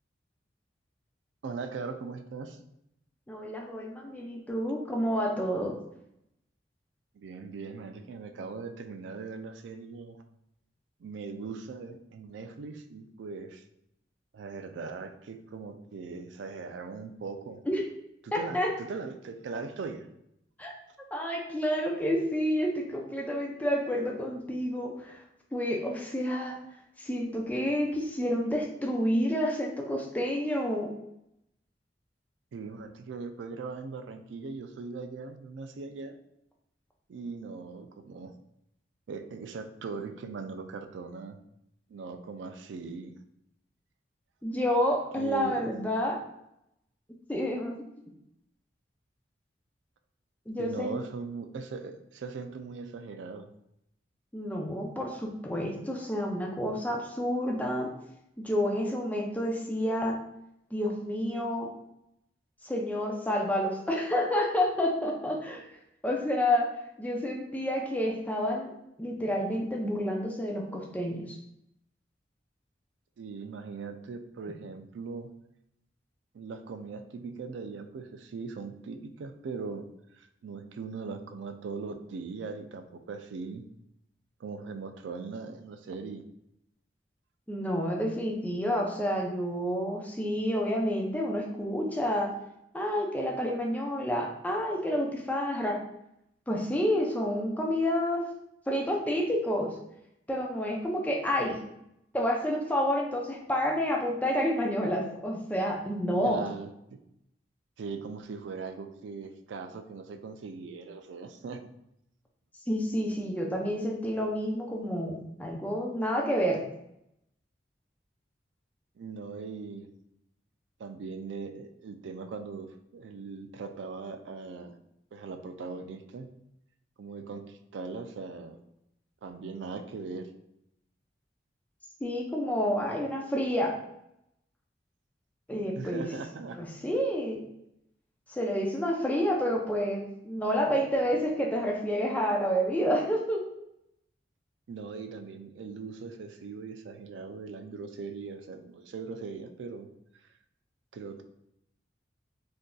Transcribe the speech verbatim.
Hola, Caro, ¿cómo estás? Hola, Holman, bien, ¿y tú? ¿Cómo va todo? Bien, bien. Imagínate que me acabo de terminar de ver la serie Medusa en Netflix y pues la verdad que como que exageraron un poco. ¿Tú te la, tú te la viste? ¿Te la has visto ya? Ay, claro que sí, estoy completamente de acuerdo contigo. Fue, o sea, siento que quisieron destruir el acento costeño. Sí, imagínate que fue grabada en Barranquilla, yo soy de allá, yo nací allá y no, como e- ese actor que Manolo Cardona, no, como así, Yo, la que, verdad, sí, que yo no, sé, es un- ese, ese acento muy exagerado. no, por supuesto, o sea, una cosa absurda. Yo en ese momento decía, Dios mío, Señor, sálvalos. O sea, yo sentía que estaban literalmente burlándose de los costeños. Y imagínate, por ejemplo, las comidas típicas de allá, pues sí, son típicas, pero no es que uno las coma todos los días y tampoco así, como se mostró en la, en la serie. No, en definitiva, o sea, yo sí, obviamente, uno escucha, ay, que la carimañola, ay, que la butifarra. Pues sí, son comidas, fritos típicos, pero no es como que, ay, te voy a hacer un favor, entonces págame a punta de carimañolas. O sea, no. El, sí, como si fuera algo que escaso, que no se consiguiera, o sea. Sí, sí, sí, yo también sentí lo mismo como algo nada que ver. No, y también eh, el tema cuando él trataba a, pues a la protagonista, como de conquistarla, o sea, también nada que ver. Sí, como, ay, una fría. Eh, pues, pues sí, se le dice una fría, pero pues no las veinte veces que te refieres a la bebida. No, y también el uso excesivo y exagerado de las groserías. O sea, no dice groserías, pero creo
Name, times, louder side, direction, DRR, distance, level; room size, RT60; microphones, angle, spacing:
voice 1, 1.4-2.6 7.1-10.2 11.0-13.6 14.3-17.6 18.2-20.1 32.5-36.2 37.1-38.3 39.1-41.4 41.9-43.1 45.2-45.7 50.6-53.5 73.2-75.3 76.3-79.8 80.1-83.7 84.4-86.2 106.2-106.7 107.8-111.7 119.0-119.9 120.8-124.8 125.1-126.3 127.0-128.6 129.2-130.3 135.7-136.6 144.7-149.9 150.9-151.2, right 4 dB, 85° right, 8 dB, 0.3 m, -40 dB
voice 2, 3.3-5.7 17.7-17.8 18.3-18.7 20.6-20.7 21.1-25.2 25.5-26.6 27.0-30.9 44.4-46.2 47.3-47.9 50.5-51.0 54.3-57.9 58.4-60.2 60.7-61.7 62.6-65.7 66.0-66.7 67.0-68.7 69.0-71.2 87.5-92.3 92.7-95.8 96.5-98.2 98.7-99.7 100.3-101.6 102.1-106.4 112.7-116.6 132.0-133.7 135.5-136.0 136.6-137.4 138.3-143.4, equal, 10° left, 0 dB, 0.4 m, -29 dB
3.7 x 2.5 x 2.3 m, 0.79 s
head